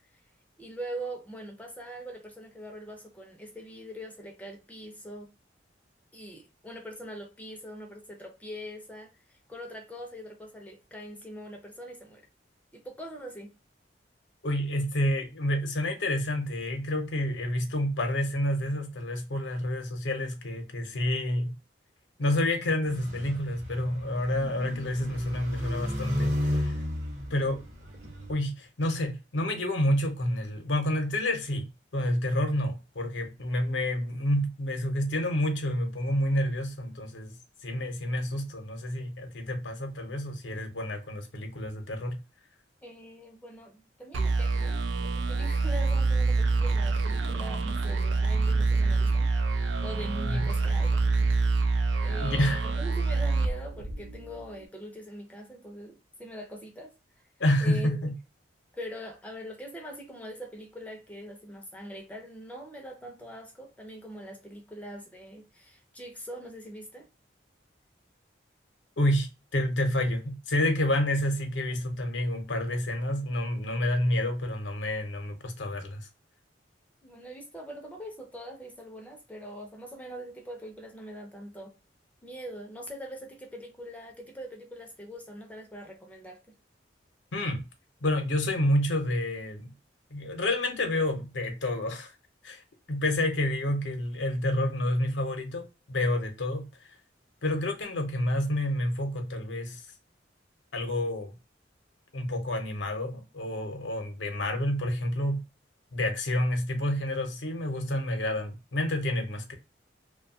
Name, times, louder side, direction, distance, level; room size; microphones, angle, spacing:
voice 1, 0.6-5.3 6.1-12.3 12.7-13.5 42.8-49.3 49.6-51.1 52.0-57.2 57.6-58.1 58.7-67.1 77.0-81.7 82.2-86.4, equal, 10° left, 0.5 m, -42 dB
voice 2, 14.4-21.5 22.2-26.8 27.3-27.6 28.3-37.3 37.6-42.2 50.2-50.4 52.2-52.7 57.4-58.1 69.0-76.1 87.3-87.6 88.0-89.7 90.1-92.1 92.4-92.6 92.9-96.9 97.4-99.8 100.7-101.3 102.1-105.4 105.9-109.5, left 1 dB, 80° left, 0.7 m, -29 dB
sound 1, 22.9-28.4, left 1 dB, 45° right, 0.8 m, -33 dB
sound 2, 44.1-54.4, right 3 dB, 85° right, 0.5 m, -26 dB
2.7 x 2.2 x 2.6 m
head